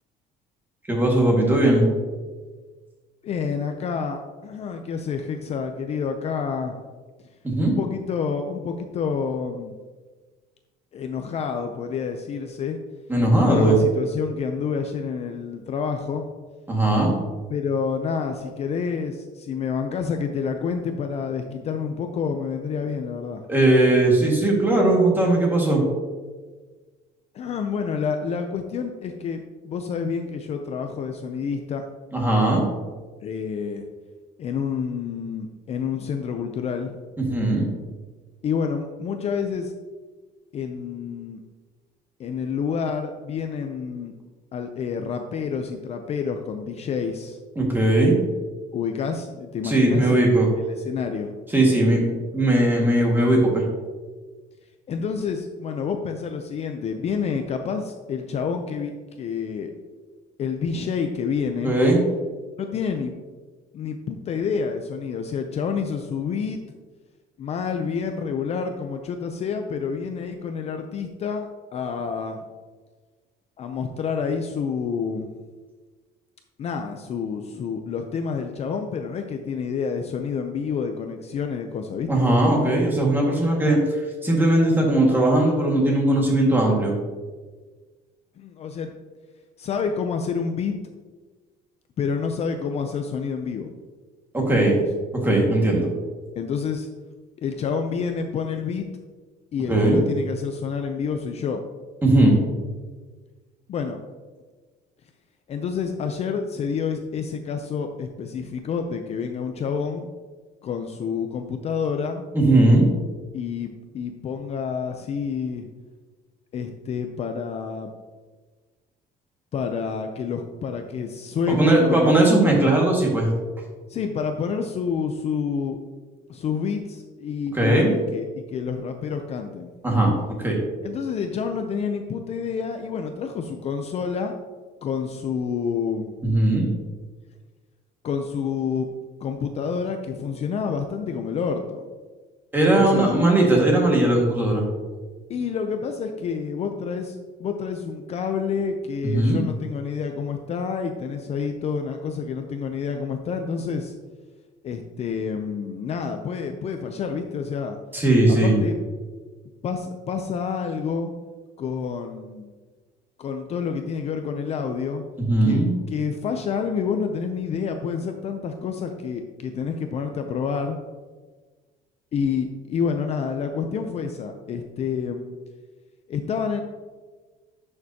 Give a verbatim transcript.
¿Qué pasó, papito? Bien. Bien, acá, ¿qué hace Hexa, querido? Acá un Ujú. poquito, un poquito enojado, podría decirse, por una Enojado. situación que anduve ayer en el trabajo. Ajá. Pero nada, si querés, si me bancás a que te la cuente para desquitarme un poco, me vendría bien, la verdad. Eh, sí, sí, claro. Contame qué pasó. Bueno, la, la cuestión es que vos sabés bien que yo trabajo de sonidista Ajá. eh, en un, en un centro cultural. Ujú. Y bueno, muchas veces en, en el lugar vienen al- eh, raperos y traperos con D Js. Ok. ¿Ubicás? ¿Te Sí, me imaginas el, el ubico. escenario? Sí, sí, me, me, me, me ubico, pues. Entonces, bueno, vos pensás lo siguiente, viene capaz el chabón que, vi- que el D J que viene, Ok. no tiene ni, ni puta idea de sonido. O sea, el chabón hizo su beat, mal, bien, regular, como chota sea, pero viene ahí con el artista a, a mostrar ahí su, nada, su, su- los temas del chabón, pero no es que tiene idea de sonido en vivo, de conexiones, de cosas, ¿viste? Ajá, ok. O sea, es una persona que simplemente está como trabajando, pero no tiene un conocimiento amplio. O sea, sabe cómo hacer un beat, pero no sabe cómo hacer sonido en vivo, Ok, digamos. ok, entiendo. Entonces, el chabón viene, pone el beat y Ok. el que lo tiene que hacer sonar en vivo soy yo. Ujú. Bueno, entonces ayer se dio es- ese caso específico de que venga un chabón con su computadora Ujú. y, y ponga así, este, para, para que los, para que Para suene poner, para poner sus con, mezclas, algo así, pues. sí, para poner su, su, sus beats y Ok. que bueno, y que, y que los raperos canten. Ajá, ok. Entonces el chabón no tenía ni puta idea y bueno, trajo su consola con su, Ujú. con su computadora que funcionaba bastante como el orto. O Era una sea, malita, era malilla la computadora. y lo que pasa es que vos traes, vos traes un cable que yo no Ujú. tengo ni idea de cómo está y tenés ahí toda una cosa que no tengo ni idea de cómo está, entonces, este, mm, nada, puede, puede fallar, ¿viste? O sea, Sí, aparte sí. pasa, pasa algo con, con todo lo que tiene que ver con el audio, que, Ujú. que falla algo y vos no tenés ni idea, pueden ser tantas cosas que, que tenés que ponerte a probar. Y, y bueno, nada, la cuestión fue esa. Este, estaban en,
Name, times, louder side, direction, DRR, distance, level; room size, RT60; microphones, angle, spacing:
voice 1, 0.9-1.9 7.4-7.7 13.1-13.8 16.7-17.1 23.5-25.8 32.1-32.6 37.2-37.7 47.6-48.2 49.6-50.5 51.5-52.0 52.3-53.6 61.6-62.0 82.1-87.0 94.3-94.8 95.1-95.9 99.7-100.0 102.0-102.4 112.3-112.8 121.5-123.3 127.5-127.9 129.8-130.1 130.4-130.6 136.2-136.7 142.5-144.6 149.0-149.4 157.9-158.6 165.2-165.7, right 1 dB, 10° right, -1 dB, 1.8 m, -19 dB
voice 2, 3.2-6.7 7.6-9.7 10.9-12.8 13.5-16.3 17.5-23.4 27.3-31.8 33.2-33.8 34.4-37.0 38.4-39.7 40.5-41.4 42.2-44.1 44.5-47.4 48.7-51.3 54.9-59.7 60.4-61.7 62.6-63.1 63.7-66.6 67.4-72.4 73.6-75.3 76.6-82.3 88.4-88.9 89.6-90.8 92.0-93.7 94.5-94.8 96.3-96.9 97.4-98.9 99.5-101.6 103.7-104.0 105.5-110.1 110.6-112.2 113.3-115.7 116.5-117.9 119.5-122.2 123.9-125.8 126.3-129.7 130.8-134.3 134.8-136.2 138.0-138.9 139.2-141.8 142.8-143.3 145.3-153.9 154.6-157.8 158.3-158.7 159.6-161.1 161.6-162.5 163.2-165.0 165.4-165.6 165.9-170.8 172.1-175.3 176.1-176.6, left 6 dB, 35° left, 5 dB, 0.5 m, -28 dB
11.0 x 6.7 x 2.8 m, 1.4 s
cardioid pair, 160°, 18 cm